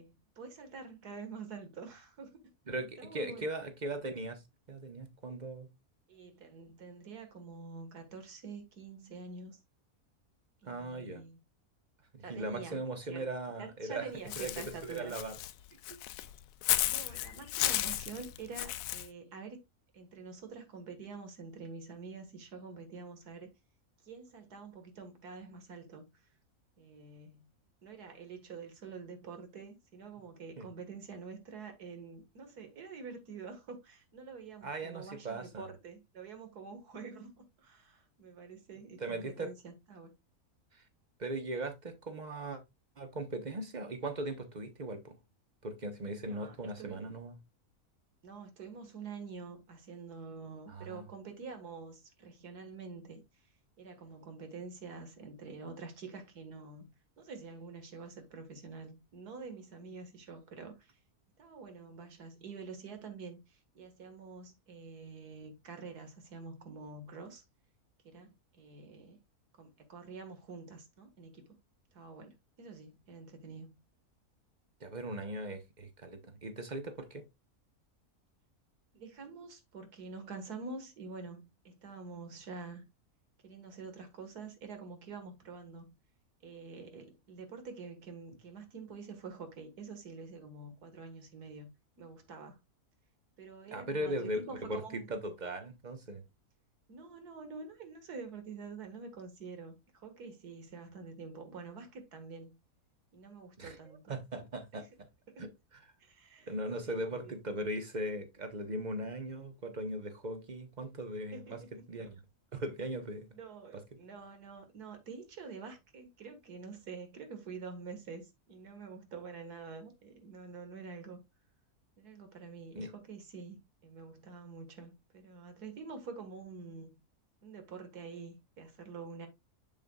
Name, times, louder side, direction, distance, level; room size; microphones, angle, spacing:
voice 1, 0.0-2.4 2.8-3.5 6.1-9.6 10.6-11.4 12.2-15.1 16.9-19.6 19.9-23.5 24.0-26.1 26.8-27.5 27.8-40.1 46.2-47.1 48.2-53.2 53.8-56.9 57.2-61.0 61.4-67.4 68.0-69.2 69.6-71.5 71.9-73.7 78.9-82.8 83.4-85.9 86.4-91.7 92.0-92.6 93.4-95.1 96.9-102.6 103.1-104.2 104.7-104.9 105.3-105.5 106.0-106.5 106.8-107.4 111.3-112.1 113.3-121.2 122.0-123.6 123.8-127.0 127.4-129.3, right 4 dB, 90° right, 2.1 m, -47 dB
voice 2, 2.7-4.4 4.7-5.7 10.7-11.2 12.1-14.1 14.4-15.3 17.6-17.7 30.6-30.7 34.6-35.6 39.0-39.5 41.2-42.6 43.0-45.2 45.6-47.3 50.7-51.0 74.8-77.2 93.7-94.4 94.7-96.2 103.6-103.8 104.1-104.9 105.4-105.5 106.5-112.1 112.5-113.3 113.9-114.0 122.7-122.9, right 1 dB, 30° right, 1.1 m, -39 dB
Walk footsteps / Bird, 14.3-19.1, left 13 dB, 70° left, 0.9 m, -34 dB
7.2 x 7.2 x 2.3 m
omnidirectional pair, 1.6 m